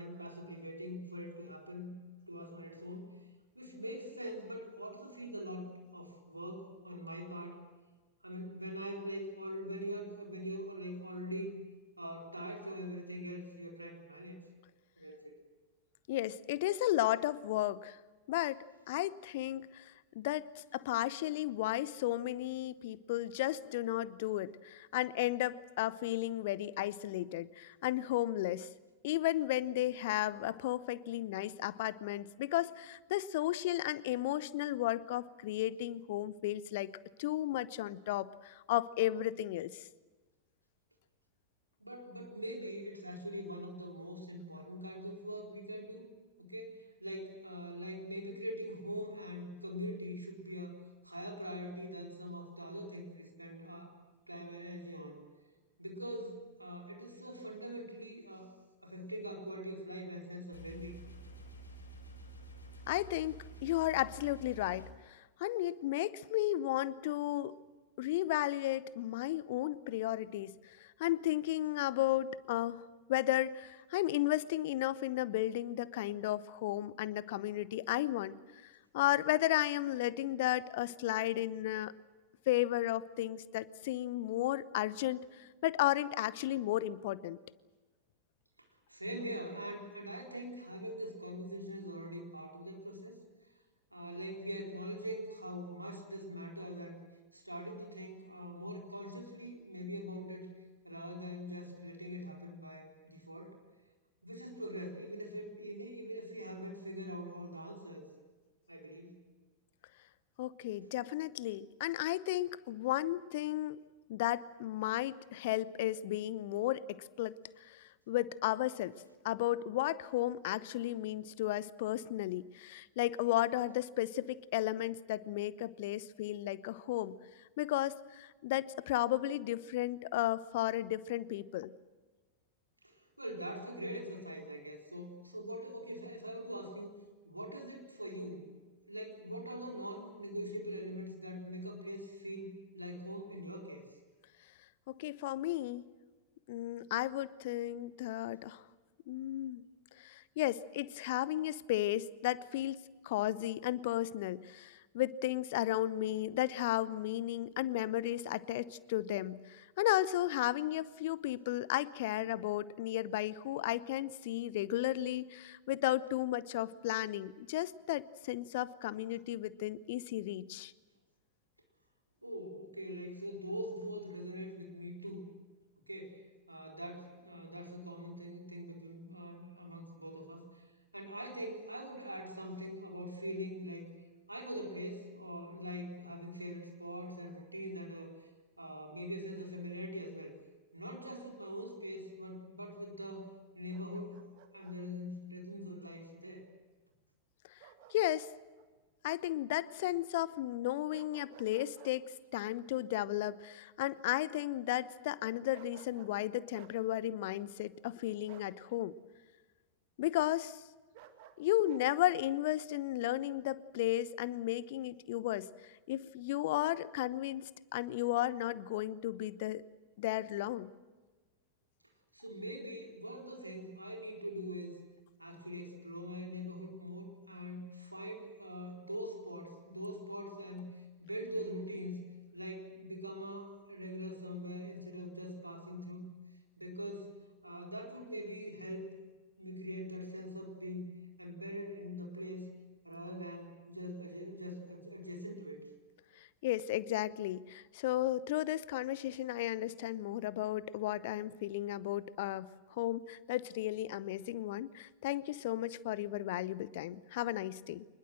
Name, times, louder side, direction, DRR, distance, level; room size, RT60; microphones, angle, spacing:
voice 1, 0.0-2.0 2.3-3.1 3.5-7.6 8.2-11.5 12.0-14.4 15.0-15.4 41.8-46.1 46.4-53.9 54.3-55.2 55.8-58.5 58.8-61.0 88.9-93.2 93.9-97.0 97.3-100.5 100.8-103.5 104.2-108.0 108.7-109.2 132.8-136.9 137.2-138.5 138.9-143.9 172.2-175.2 175.9-176.2 176.5-180.6 180.9-183.9 184.3-188.3 188.6-190.3 190.7-193.3 193.5-194.2 194.5-196.4 222.1-224.8 225.2-232.0 232.3-236.1 236.6-237.2 237.4-238.9 239.4-240.9 241.2-242.5 242.8-245.6, equal, 85° right, 1 dB, 4.1 m, -43 dB
voice 2, 16.1-18.0 18.3-28.7 29.0-36.9 37.2-39.9 62.9-67.6 68.0-72.8 73.1-81.9 82.5-87.4 110.4-113.8 114.1-118.9 119.2-127.2 127.6-131.7 144.9-145.8 146.5-148.6 149.1-149.6 150.0-170.7 197.9-198.3 199.0-208.9 210.0-210.6 211.4-219.6 220.0-220.7 246.2-257.8, left 14 dB, 55° left, 19 dB, 0.8 m, -34 dB
sound 1, 60.5-64.9, right 2 dB, 75° left, 4.2 m, -50 dB
Bark, 193.7-194.8 197.6-198.2 198.6-198.7 200.9-202.0 205.5-206.2 206.5-206.8 208.3-208.5 210.9-211.9, right 11 dB, 50° right, 1.8 m, -56 dB
25.5 x 21.0 x 7.7 m, 1.3 s
figure-of-eight pair, 90°, 0 cm